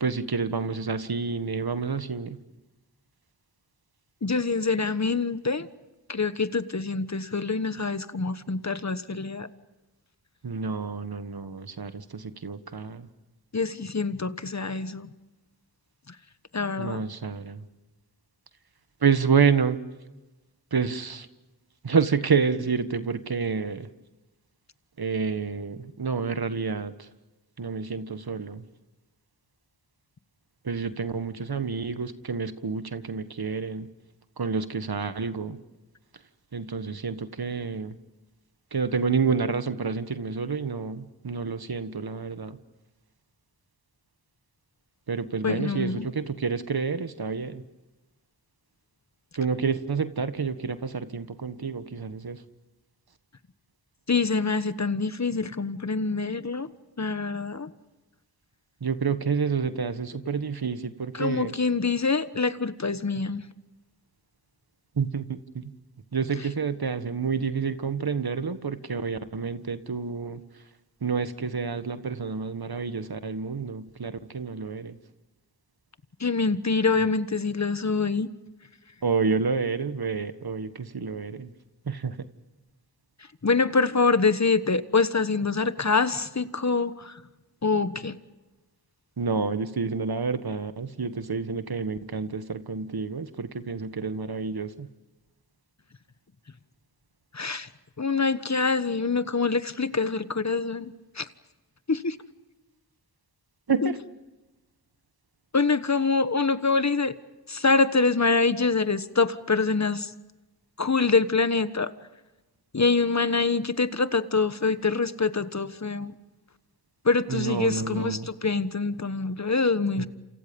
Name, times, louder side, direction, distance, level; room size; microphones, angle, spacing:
voice 1, 0.0-2.4 10.4-13.1 16.8-17.6 19.0-19.8 20.7-21.3 21.8-23.9 25.0-26.9 27.6-28.6 30.6-33.9 34.4-35.6 36.5-37.9 38.7-42.6 45.1-47.6 49.3-52.4 58.8-61.5 65.0-65.7 66.1-70.4 71.0-75.0 79.0-81.5 81.9-82.2 89.2-94.9 103.7-104.0 117.3-118.3 120.0-120.1, right 5 dB, 65° right, 1.6 m, -28 dB
voice 2, 4.2-5.7 6.1-9.5 13.5-15.1 16.1-16.2 16.5-17.0 45.4-46.1 54.1-56.7 57.0-57.7 61.1-63.4 76.2-78.3 83.4-87.2 87.6-88.2 97.3-97.7 98.0-101.3 101.9-102.2 103.8-103.9 105.5-107.1 107.5-110.1 110.8-111.9 112.7-116.1 117.0-120.1, left 4 dB, 45° left, 1.4 m, -25 dB
28.0 x 28.0 x 5.4 m
cardioid pair, 40°, 40 cm